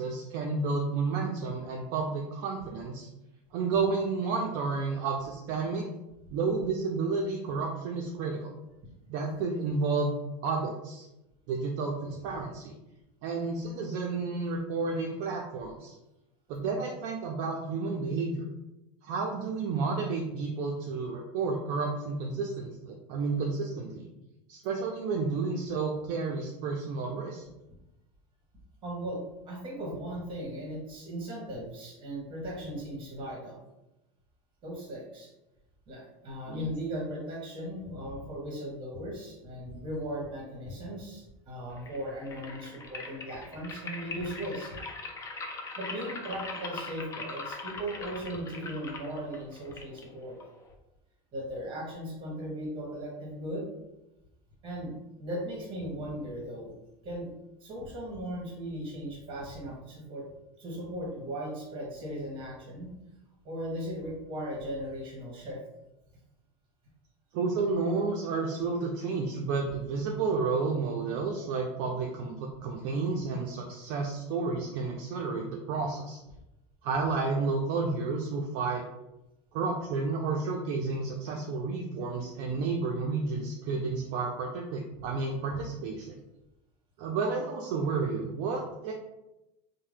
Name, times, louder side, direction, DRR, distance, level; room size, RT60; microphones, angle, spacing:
voice 1, 0.0-3.1 3.5-5.9 6.3-8.5 9.1-10.1 10.4-11.1 11.5-12.7 13.2-15.9 16.5-18.4 19.0-24.1 24.5-27.4 36.5-36.7 67.3-76.2 76.8-78.8 79.5-86.2 87.0-88.9, right 4 dB, 60° right, 0 dB, 0.4 m, -31 dB
voice 2, 28.8-33.6 34.6-35.3 35.9-44.8 45.8-50.5 51.3-53.6 54.6-56.7 57.0-57.3 57.6-60.3 60.6-62.9 63.4-65.6, equal, 35° right, -2 dB, 1.2 m, -37 dB
sound 1, 41.7-50.7, left 3 dB, 20° left, 0.3 m, -41 dB
2.7 x 2.1 x 3.3 m, 0.94 s
supercardioid pair, 140°, 15 cm